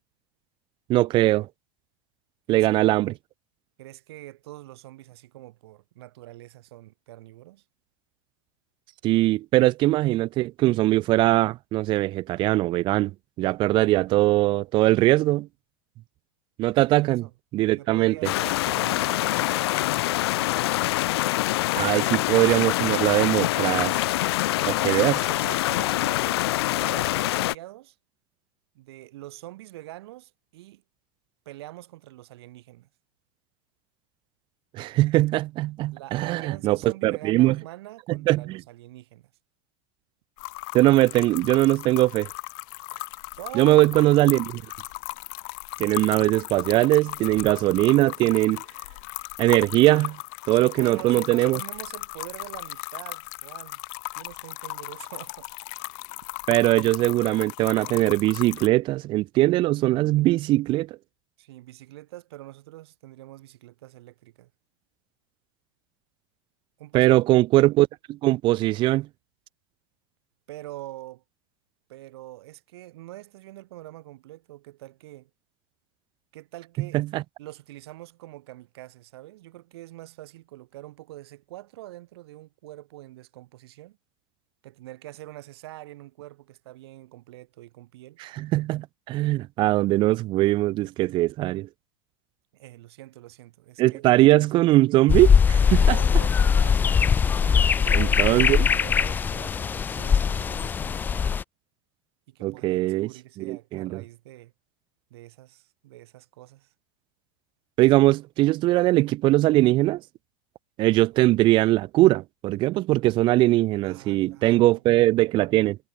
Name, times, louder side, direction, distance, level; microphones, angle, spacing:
voice 1, 0.9-1.5 2.5-3.1 9.0-13.1 13.4-15.5 16.6-17.3 17.5-18.3 21.7-24.1 24.7-25.2 34.8-37.6 38.1-38.6 40.7-42.3 43.5-44.6 45.8-48.6 49.4-50.2 50.5-51.6 56.5-61.0 66.9-69.1 76.8-77.2 88.2-91.7 93.8-96.0 97.5-97.6 97.9-98.6 102.4-103.1 103.4-104.0 107.8-110.0 110.8-115.8, right 17 dB, 35° right, 1.2 m, -21 dB
voice 2, 2.5-3.1 3.8-7.6 17.0-17.3 17.7-20.8 24.4-27.9 28.7-30.8 31.4-32.9 35.9-39.3 43.4-44.3 50.5-53.8 54.1-55.5 61.4-64.5 66.8-67.2 70.5-71.2 71.9-75.3 76.3-77.0 77.4-84.0 84.6-88.2 92.5-94.1 95.8-101.3 102.3-104.5 105.1-106.7 113.8-114.8, right 16 dB, 70° right, 6.4 m, -44 dB
sound 1, 18.2-27.5, left 17 dB, 75° left, 0.7 m, -25 dB
sound 2, 40.4-58.7, left 40 dB or more, 50° left, 2.3 m, -37 dB
sound 3, 95.1-101.4, left 6 dB, 15° left, 0.4 m, -21 dB
supercardioid pair, 145°, 14 cm